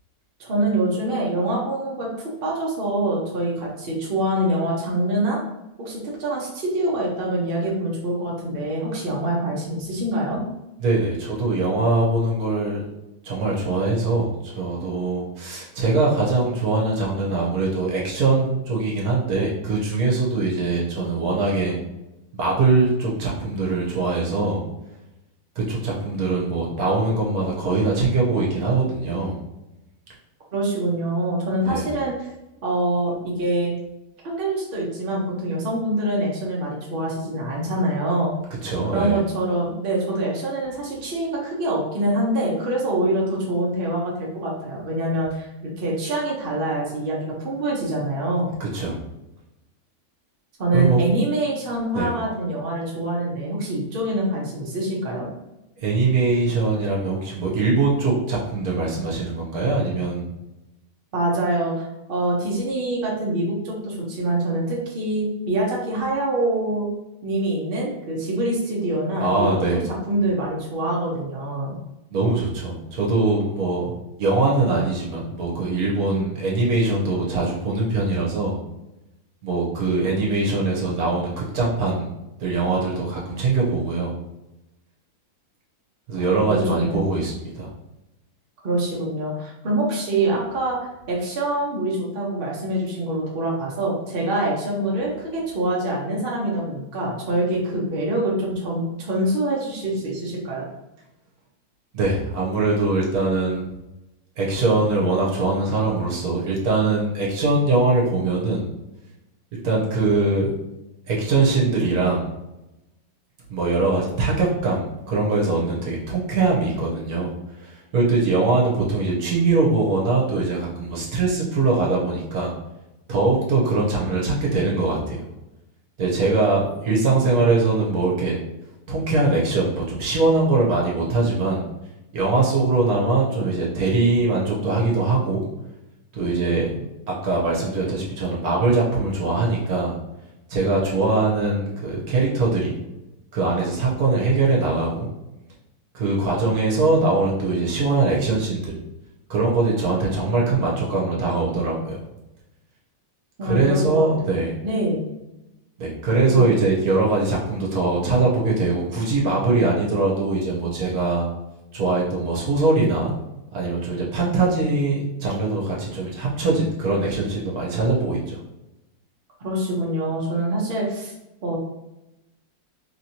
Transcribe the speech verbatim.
저는 요즘에 영화 보는 거에 푹 빠져서 저희 같이 좋아하는 영화 장르나 혹시 특정한 스튜디오가 있다면 이야기해보면 좋을 것 같은데 혹시 영화에 관심 있으신가요? 네네, 저도 영화 보는 걸 정말 좋아해서 저도 제가 가장 좋아하는 장르는 아무래도 액션 쪽이긴 한데 그 중에서도 이제 저는 워낙에 마블 쪽 작품들을 좋아해서 그쪽 작품들은 뭐 나오는 것마다 거의 다 챙겨보고 있긴 하거든요. 그러시군요. 저는 네. 사실은 어 이게 편견일 수도 있지만 보통 여성분들은 액션을 많이 좋아하시지는 않잖아요. 그쵸, 그런 예. 것처럼 네, 저도 액션에는 사실 취미가 크게 없기는 한데 그래서 오히려 더 좋은 대화가 될 것 같아요. 왜냐하면 이렇게 취향이 달라야지 이야기가 풍부해지잖아요. 그쵸. 그럼 저는 뭐, 네. 애니메이션화가 된 영화를 좋아하는데 혹시 이쪽에는 관심 있으실까요? 애니메이션이라면 혹시 뭐 일본 쪽 작품들 말씀하시는 건가요? 아니면, 맞아요. 어, 디즈니 같은 미국 쪽도 좋지만 저는 특히 미야자키 하야오 님이 있는 그 지브리 스튜디오나 아, 이쪽 네. 작품들 많이 좋아하거든요. 너무 좋죠. 저도 뭐 영화는 아니지만 뭐 그 일본 애니메이션도 자주 보는 편이라서 뭐 그 애니메이션에서 나오는 극장판들 영화들도 가끔 챙겨보고요. 그래서 여러 가지 많이 그러시군요. 보고 있습니다. 그러시군요. 그럼 혹시 아까 액션물이 좋다고 말씀해 주신 걸로 돌아가서 제가 액션물을 크게 좋아하지 않는 사람이다 보니까 저에게 그 매력을 좀 전, 전수해 주실 수 있으실까요? 네, 아무래도 일단은 액션을 워낙 좋아하는 사람으로서 일단은 액션 영화를 보면은 일단 그 액션 씬들이랑 뭐 여러 가지 타격감 그런 거에서 얻는 되게 통쾌함이 있거든요. 그리고 또 이제 영화는 보통 이제 취미로 보거나 또 이제 가끔 뭐 스트레스 풀러 가다 보니까 더욱더 그런 장르를 찾게 되는 것 같아요. 근데 제가 일상생활에서는 뭐 이렇게 통쾌한 액션, 뭐 좀 시원한 거를 많이 못하지만 영화 속으로나마 좀 이제 대리 만족도 하기도 하고 또 이제 아까 말씀드렸다시피 저는 마블 작품을 좋아하니까 제가 좋아하는 그 캐릭터들이 그 안에서 사건을 해결해 나가고 그 과정에서 나오는 또 이제 시원한 액션씬들 그런 것들이 저한테 정말 큰 만족감으로 다가오더라고요. 정말 그럴 것 그래서 같아요. 네, 네. 네 그래서 이제 여러 가지 작품도 더 찾아보게 되고 굳이 마블이 아니더라도 이제 뭐 제가 좋아했던 뭐 소설이나 아니면 좀 이제 판타지 장르도 같이 좀 이제 합쳐진 그런 액션씬도 많이 찾아보고 있죠. 그러시군요. 저는 사실 어,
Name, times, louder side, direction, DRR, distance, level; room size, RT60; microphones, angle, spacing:
voice 1, 0.4-2.1 2.4-5.4 5.8-10.4 30.5-32.2 32.6-33.7 34.2-38.4 38.8-45.5 45.8-48.6 50.6-55.3 61.1-66.9 67.2-69.8 70.1-71.7 86.5-87.0 88.6-100.6 153.4-154.3 154.6-155.0 156.3-156.5 169.4-171.1 171.4-171.6, right 1 dB, 45° right, -3 dB, 0.9 m, -25 dB
voice 2, 10.8-12.8 13.2-21.8 22.3-24.6 25.6-29.4 31.7-31.9 38.6-39.2 48.6-49.0 50.7-51.0 51.9-52.1 55.8-60.3 69.2-69.8 72.1-73.9 74.2-78.6 79.4-82.1 82.4-84.1 86.1-87.7 101.9-103.7 104.4-108.6 109.6-110.5 111.1-112.3 113.5-117.3 117.6-122.5 123.1-125.2 126.0-128.4 128.9-131.6 132.1-135.4 136.1-139.9 140.5-142.7 143.3-145.1 145.9-148.8 149.3-152.0 153.4-154.6 155.8-161.3 161.7-163.2 163.5-168.4, right 3 dB, 75° right, -3 dB, 1.3 m, -22 dB
3.0 x 3.0 x 2.7 m, 0.95 s
omnidirectional pair, 1.6 m